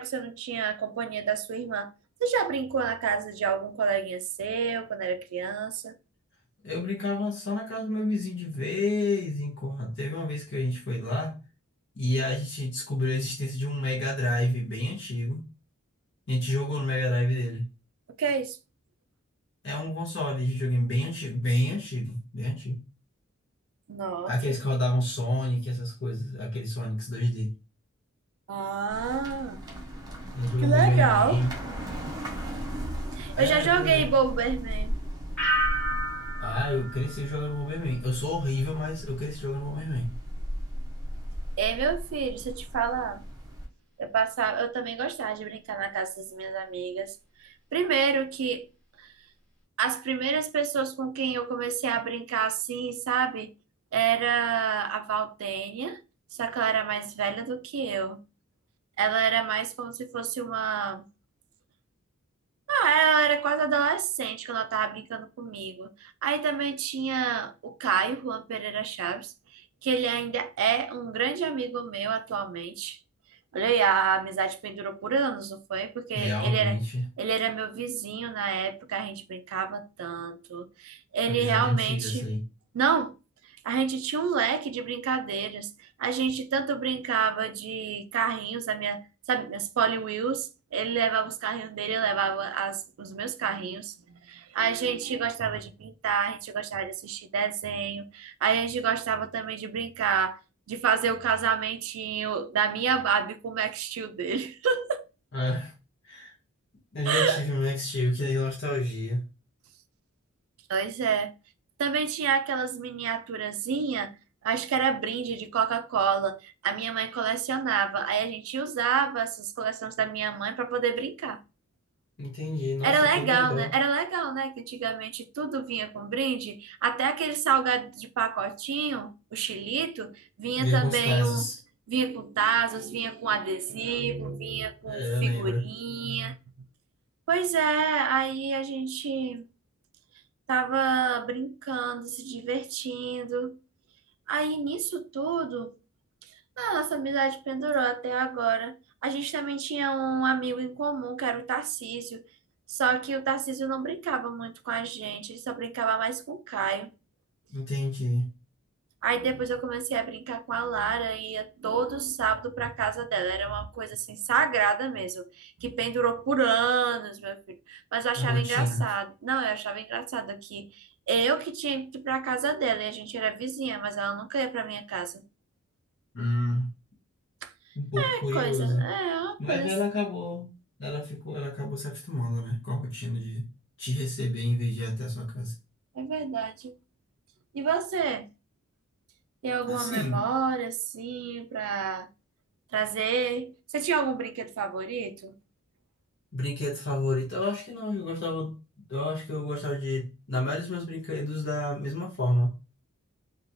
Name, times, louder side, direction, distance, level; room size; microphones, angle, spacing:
voice 1, 0.0-1.9 2.2-5.9 18.2-18.6 23.9-24.3 28.5-29.6 30.6-31.4 33.1-35.0 41.6-43.2 44.0-47.1 47.7-48.7 49.0-49.1 49.8-53.5 53.9-56.0 56.4-58.2 59.0-61.0 62.7-73.0 73.5-76.8 77.2-82.3 82.7-83.1 83.6-85.7 86.0-89.0 89.3-100.4 100.7-105.0 107.1-107.4 110.7-111.3 111.8-114.1 114.4-121.4 122.8-131.4 131.9-136.4 137.3-139.5 140.5-143.6 144.3-145.7 146.6-148.8 149.0-152.2 152.7-156.9 159.0-175.1 177.4-177.5 178.0-179.7 186.0-186.8 187.5-188.3 189.4-192.1 192.7-195.3, right 6 dB, 75° right, 0.3 m, -28 dB
voice 2, 6.6-11.4 12.0-15.4 16.3-17.7 19.6-22.8 24.3-27.5 30.3-31.5 33.3-34.1 36.4-40.2 76.1-77.0 81.3-82.4 105.3-105.7 106.0-106.3 106.9-109.2 122.2-123.7 130.6-131.6 134.9-135.6 157.5-158.3 168.2-168.8 176.1-176.7 177.8-178.8 179.4-180.5 180.8-183.4 183.8-185.6 189.7-190.2 196.3-198.6 198.9-202.5, left 1 dB, 55° left, 0.8 m, -29 dB
sound 1, 28.9-43.7, equal, 20° right, 0.5 m, -36 dB
sound 2, 35.4-38.2 38.5-39.0, right 1 dB, 5° left, 0.9 m, -32 dB
3.0 x 2.3 x 2.5 m
head